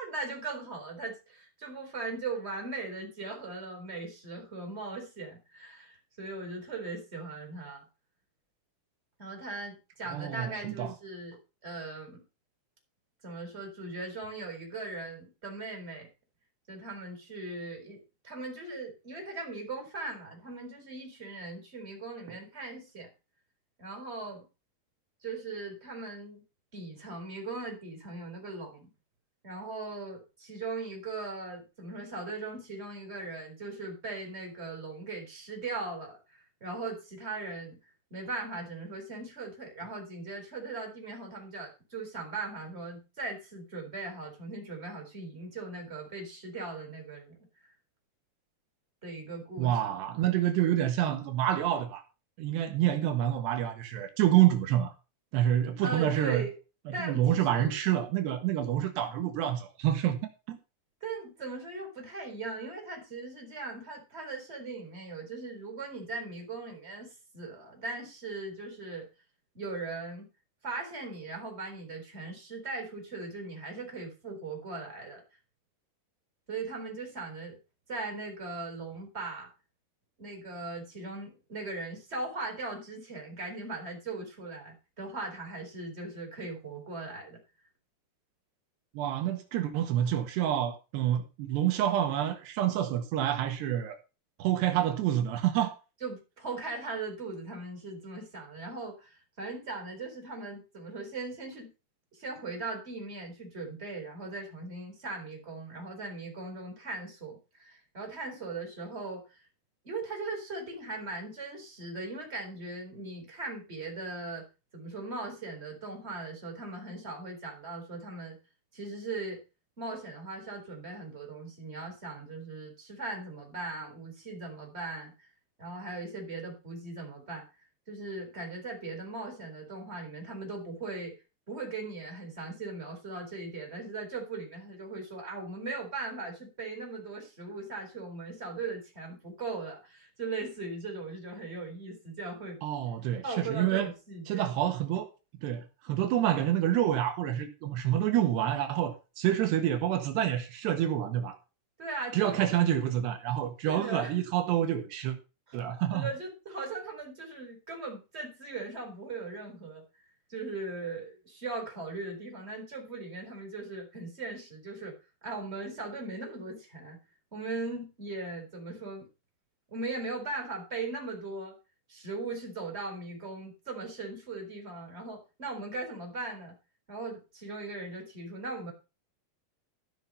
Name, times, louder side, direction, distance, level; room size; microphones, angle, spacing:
voice 1, 0.0-7.8 9.2-12.2 13.2-16.1 16.7-23.1 23.8-24.4 25.2-26.4 26.7-28.9 29.4-37.8 38.1-47.4 49.0-49.8 55.8-56.6 56.9-57.7 61.0-69.1 69.5-70.3 70.6-75.2 76.5-77.6 77.9-79.5 80.2-87.4 96.0-101.7 102.1-109.4 109.8-114.5 114.7-118.4 118.7-119.4 119.8-125.3 125.6-127.5 127.9-131.1 131.5-142.6 143.2-144.5 151.8-152.3 153.7-154.2 155.5-159.8 160.3-164.9 165.2-167.0 167.3-169.1 169.7-171.5 171.9-176.5 176.9-178.7, right 3 dB, 15° right, 4.2 m, -39 dB
voice 2, 10.1-10.9 49.6-52.0 52.4-54.9 55.3-56.5 57.0-60.2 60.5-60.6 89.0-94.0 94.4-95.8 142.6-143.9 144.3-145.1 145.4-151.4 152.1-155.2 155.5-156.1, right 11 dB, 85° right, 3.7 m, -28 dB
14.5 x 6.0 x 5.5 m
omnidirectional pair, 4.7 m